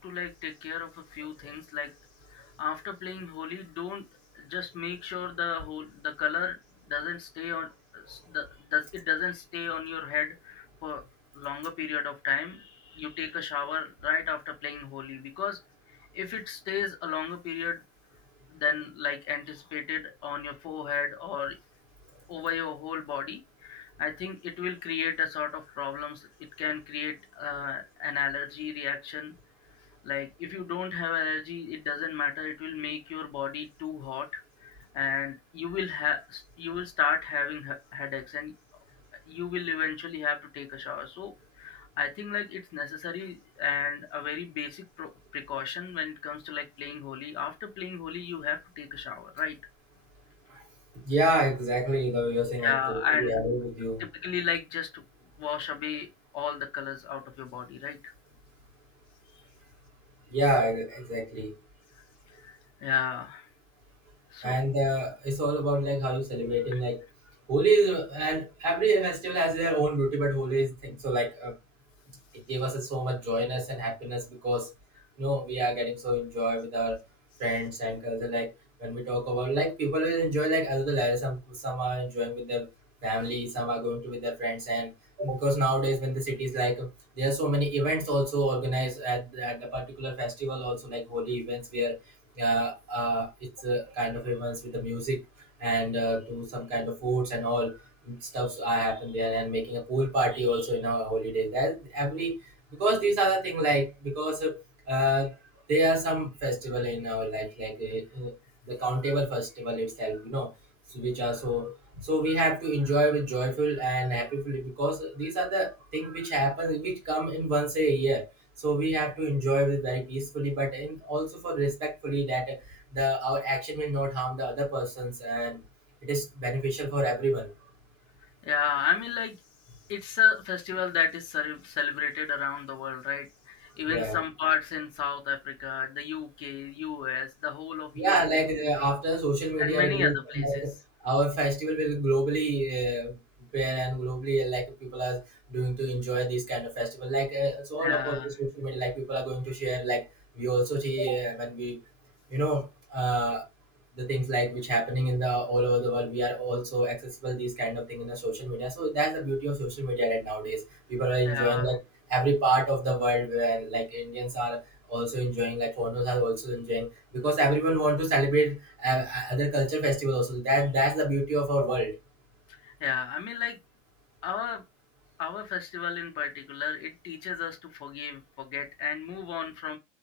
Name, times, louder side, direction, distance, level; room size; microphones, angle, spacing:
voice 1, 0.0-1.9 2.3-4.0 4.3-6.6 6.8-7.7 7.9-11.0 11.3-15.6 16.1-17.8 18.5-21.6 22.3-26.3 26.6-29.3 30.0-38.5 39.3-41.3 41.6-49.6 52.6-53.3 54.0-55.0 55.4-56.1 56.3-58.1 62.4-62.6 62.8-63.5 64.3-64.5 128.5-129.4 129.9-138.4 139.6-140.6 147.8-148.3 161.2-161.7 172.5-173.6 174.2-174.6 175.2-179.8, left 8 dB, 40° left, 0.6 m, -32 dB
voice 2, 51.0-54.0 60.3-61.5 64.4-67.0 67.5-71.5 72.5-74.7 75.2-77.0 77.4-78.5 78.8-82.7 83.0-84.9 85.2-86.9 87.2-92.0 92.4-95.2 95.6-97.8 98.0-102.4 102.7-104.6 104.9-105.3 105.7-108.3 108.7-110.5 110.9-111.7 112.0-118.3 118.6-125.6 126.0-127.5 133.9-134.2 138.0-140.7 141.0-143.2 143.5-145.2 145.5-150.1 150.4-151.8 152.3-153.5 153.9-160.6 160.9-161.8 162.1-164.6 164.9-166.9 167.1-171.9, right 1 dB, 45° right, 1.7 m, -28 dB
2.8 x 2.0 x 2.9 m
cardioid pair, 170°, 13 cm